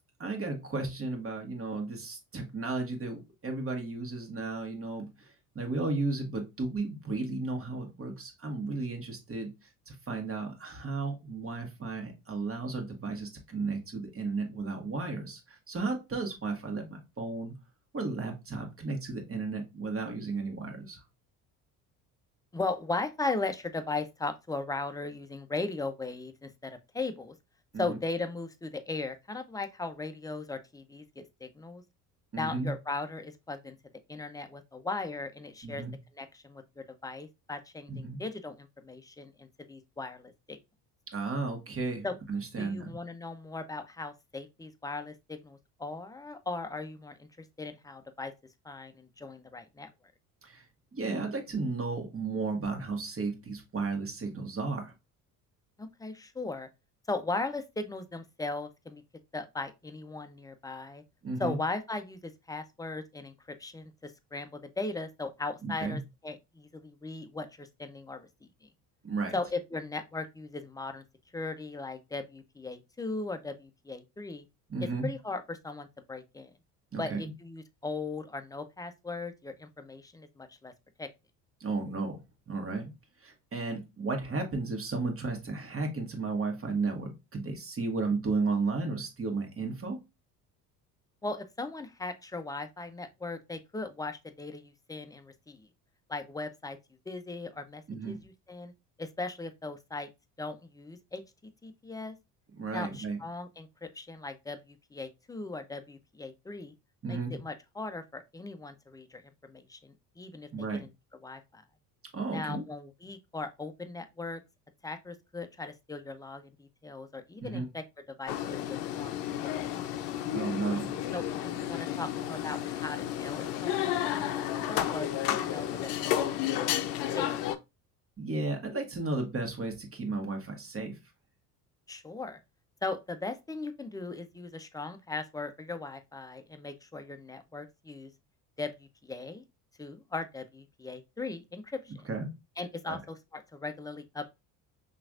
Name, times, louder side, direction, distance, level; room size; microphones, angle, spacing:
voice 1, 0.2-9.5 9.9-17.5 17.9-21.0 27.7-28.0 32.3-32.7 35.6-35.9 37.9-38.2 41.1-42.9 50.4-50.6 50.9-54.9 61.2-61.6 65.6-66.0 69.0-69.4 74.7-75.1 76.9-77.2 81.6-82.9 83.2-90.0 97.9-98.2 102.5-103.2 107.0-107.4 110.5-110.8 112.1-112.6 117.4-117.6 120.3-120.9 128.2-131.0 142.1-142.3 142.9-143.0, right 3 dB, 30° right, 1.5 m, -34 dB
voice 2, 22.5-27.3 27.8-31.8 32.4-33.8 34.1-35.8 36.1-40.6 42.0-42.2 42.6-47.3 47.6-48.3 48.6-49.9 55.8-56.7 57.1-59.0 59.3-61.0 61.4-68.7 69.3-71.0 71.3-74.5 74.8-76.6 77.0-80.7 81.0-81.1 91.2-95.7 96.1-96.8 97.1-98.7 99.0-100.1 100.4-102.2 102.7-106.7 107.1-110.9 111.2-111.6 112.3-114.4 114.8-119.1 119.4-119.6 121.1-126.2 126.6-126.8 127.1-127.3 131.9-132.4 132.8-138.1 138.6-139.4 139.8-142.1 142.6-144.4, left 3 dB, 10° left, 0.5 m, -38 dB
sound 1, 118.3-127.6, left 11 dB, 55° left, 0.6 m, -32 dB
5.7 x 2.6 x 2.4 m
hypercardioid pair, 60°, 48 cm